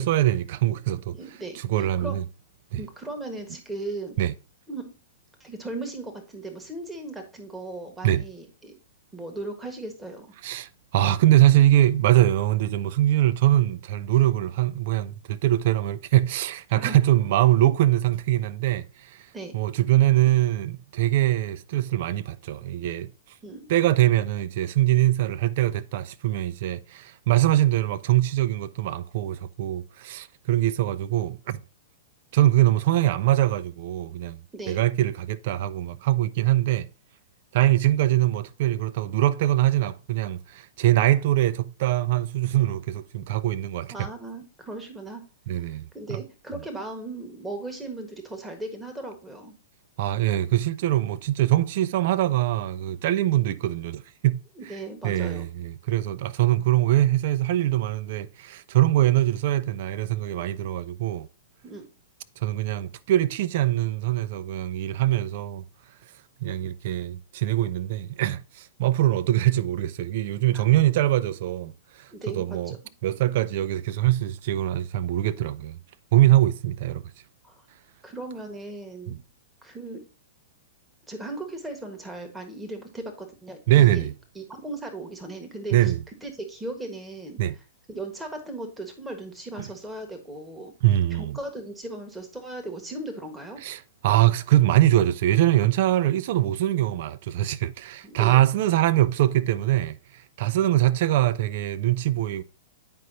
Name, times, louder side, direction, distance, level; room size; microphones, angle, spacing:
voice 1, 0.0-1.2 1.6-2.2 2.7-2.8 4.2-4.3 8.0-8.3 10.4-19.3 19.5-23.1 23.7-31.6 32.3-36.9 37.5-44.1 45.5-46.2 50.0-54.8 55.0-61.3 62.4-65.6 66.4-71.7 72.0-72.1 72.3-72.7 73.0-75.8 76.1-77.0 79.1-79.2 83.7-84.1 85.7-86.0 87.4-87.6 89.6-89.7 90.8-91.4 93.6-100.0 100.4-102.4, right 13 dB, 55° right, 0.4 m, -23 dB
voice 2, 1.1-2.1 2.8-4.2 4.7-5.0 5.4-8.7 9.1-10.3 16.7-17.0 19.3-19.5 23.4-23.7 34.5-34.8 43.9-45.2 45.9-49.5 54.6-55.4 61.6-61.8 70.5-70.7 72.1-72.8 77.4-77.6 78.0-79.1 79.6-80.0 81.1-84.1 84.3-85.9 86.2-87.4 87.9-90.7 91.1-93.6 98.0-98.4, right 2 dB, 10° right, 1.5 m, -37 dB
9.0 x 5.1 x 2.7 m
figure-of-eight pair, 110°, 0 cm